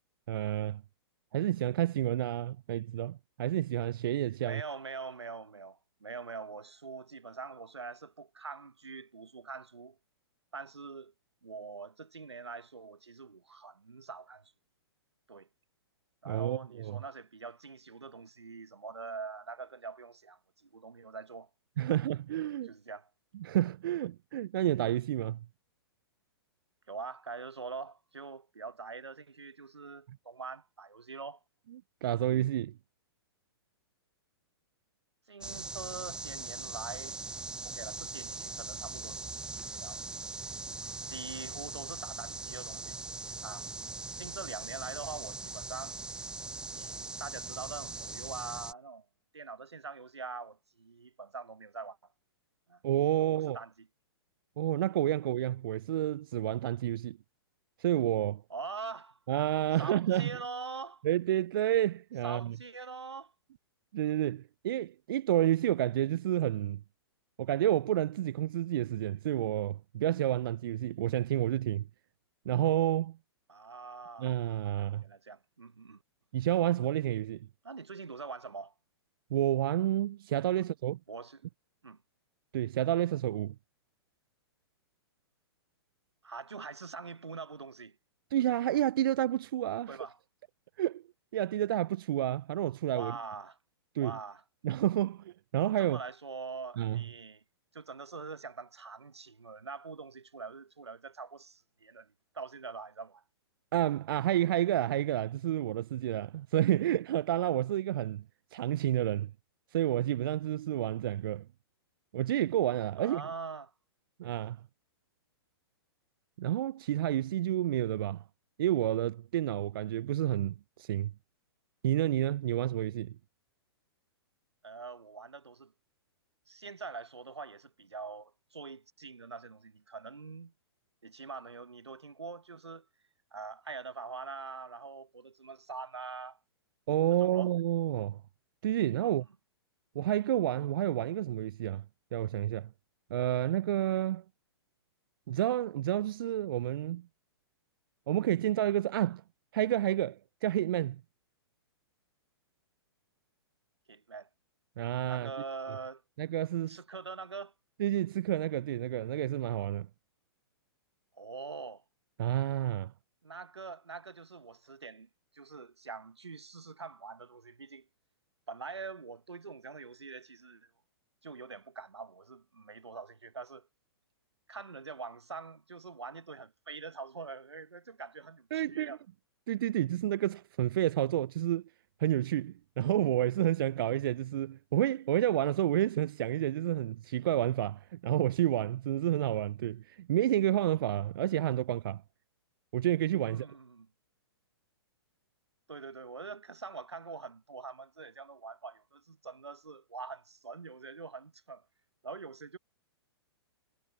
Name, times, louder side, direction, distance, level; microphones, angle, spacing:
voice 1, 0.3-0.8 1.3-4.6 16.3-17.0 21.8-22.7 23.4-25.4 32.0-32.7 52.8-53.6 54.6-57.2 57.8-58.4 59.3-60.3 61.0-62.5 63.9-66.8 67.4-71.8 72.5-73.2 74.2-75.0 76.3-77.4 79.3-81.0 82.5-83.5 88.3-90.0 90.8-91.0 91.3-93.1 93.9-94.1 94.6-96.0 96.8-97.0 103.7-108.2 108.5-109.3 109.7-111.5 112.1-113.3 114.2-114.6 116.4-118.2 118.6-121.1 121.8-123.2 136.9-138.2 138.6-139.3 140.0-141.8 142.1-142.7 143.1-144.2 145.3-147.1 148.1-149.2 149.5-151.0 154.8-155.3 156.2-156.8 157.8-159.9 162.2-162.9 178.5-179.0 179.5-181.6 182.0-192.0 192.7-193.5, right 12 dB, 55° right, 0.5 m, -30 dB
voice 2, 4.4-10.0 10.5-11.1 11.4-14.5 15.3-15.5 16.2-21.5 22.6-23.1 26.9-31.4 32.1-32.3 35.3-37.2 37.6-40.0 41.0-43.0 43.4-43.7 44.2-46.0 46.7-49.0 49.3-52.0 52.7-52.8 53.2-53.9 58.5-59.2 59.8-61.0 62.2-63.3 73.5-74.3 75.0-76.0 77.6-78.7 80.6-80.7 81.1-81.4 81.8-82.0 86.2-88.0 89.9-90.2 92.9-93.6 94.0-94.4 95.8-97.4 97.7-103.2 113.0-113.7 124.6-125.7 126.5-130.5 131.0-132.9 133.3-136.4 137.2-137.5 139.0-139.1 153.9-154.3 155.0-156.0 156.7-157.5 161.2-161.8 163.2-165.1 165.3-167.9 168.5-170.7 171.2-173.7 174.5-179.0 193.2-193.9 195.7-201.6 202.0-202.6, right 4 dB, 85° right, 1.3 m, -44 dB
sound 1, 35.4-48.7, right 3 dB, 5° right, 0.9 m, -41 dB
figure-of-eight pair, 115°, 14 cm